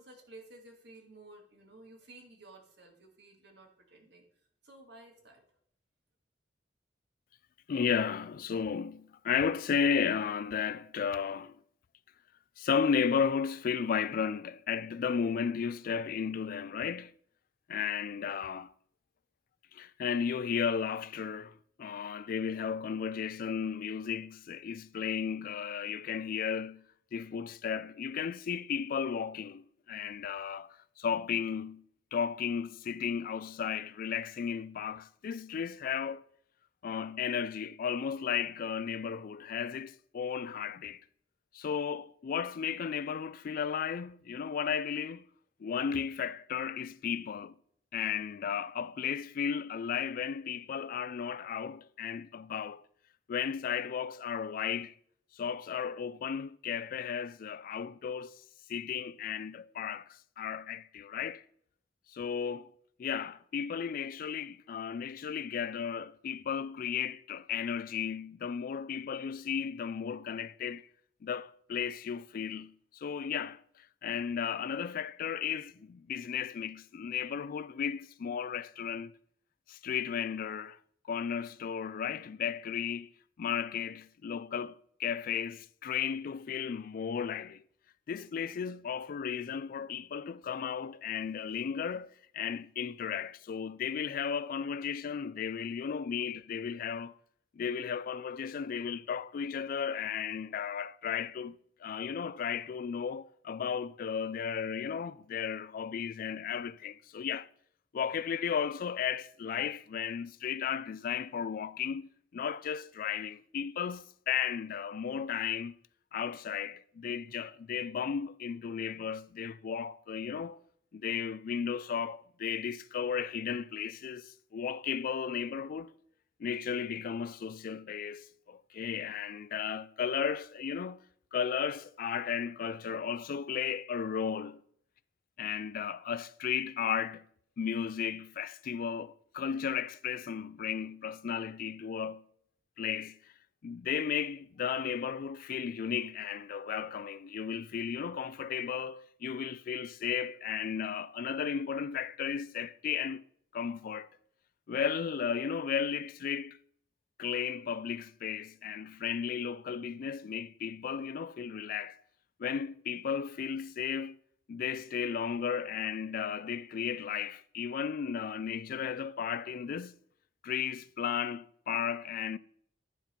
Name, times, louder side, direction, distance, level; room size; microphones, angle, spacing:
voice 1, 0.0-4.3 4.6-5.5, right 2 dB, 65° right, 1.7 m, -54 dB
voice 2, 7.7-11.6 12.6-17.1 17.7-18.7 19.7-26.8 27.1-31.8 32.1-36.2 36.8-41.0 41.5-45.3 45.6-47.5 47.9-52.8 53.3-54.9 55.3-58.4 58.7-61.4 62.1-62.7 63.0-70.9 71.2-73.6 74.0-79.1 79.7-80.8 81.1-83.1 83.4-87.6 88.1-92.1 92.3-97.1 97.6-107.5 107.9-115.8 116.1-120.6 120.9-125.9 126.4-131.0 131.3-134.6 135.4-137.3 137.6-142.2 142.8-143.2 143.6-153.2 153.5-154.1 154.7-156.6 157.2-162.0 162.4-164.2 164.5-169.9 170.4-172.4, left 7 dB, 50° left, 0.3 m, -34 dB
10.0 x 5.3 x 4.4 m
head